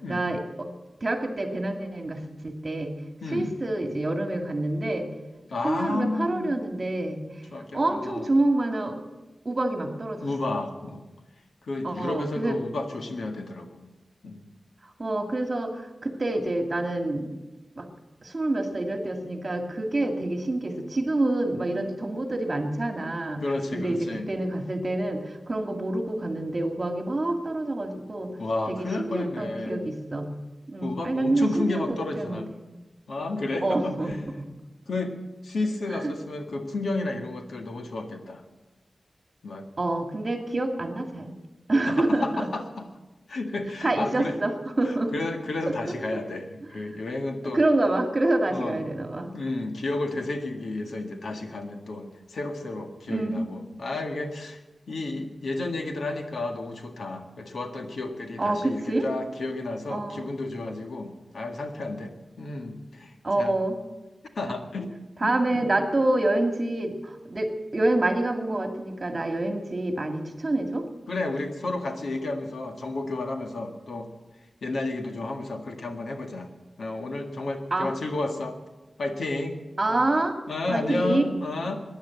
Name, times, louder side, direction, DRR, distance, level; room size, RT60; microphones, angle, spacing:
voice 1, 0.1-0.7 1.0-2.9 3.3-5.1 5.6-7.2 7.7-9.0 9.5-10.2 11.8-12.6 15.0-15.8 16.0-17.4 17.8-17.9 18.2-23.4 23.7-28.3 28.7-30.3 30.7-32.5 33.6-34.1 36.0-36.1 39.8-41.4 41.7-42.5 43.8-45.1 45.6-46.2 46.6-46.7 47.5-49.3 53.1-53.4 58.4-59.1 59.9-60.3 63.2-63.8 65.2-70.9 77.7-77.9 79.8-80.4 80.7-81.3, right 2 dB, 35° right, 4 dB, 2.1 m, -27 dB
voice 2, 3.2-3.5 5.5-6.6 7.5-8.3 10.2-11.1 11.6-13.9 14.2-14.4 23.4-24.3 28.4-29.9 30.8-32.5 33.1-34.2 34.9-35.2 35.4-38.5 39.4-39.6 41.9-42.9 43.3-44.3 44.8-47.6 48.5-48.8 49.3-54.6 54.9-63.5 64.4-64.9 65.2-65.7 71.1-74.1 74.6-76.5 76.8-78.6 79.0-79.6 79.9-80.0 80.5-81.8, left 2 dB, 80° left, 5 dB, 1.8 m, -32 dB
15.0 x 10.5 x 8.7 m, 1.1 s
wide cardioid pair, 115°, 0 cm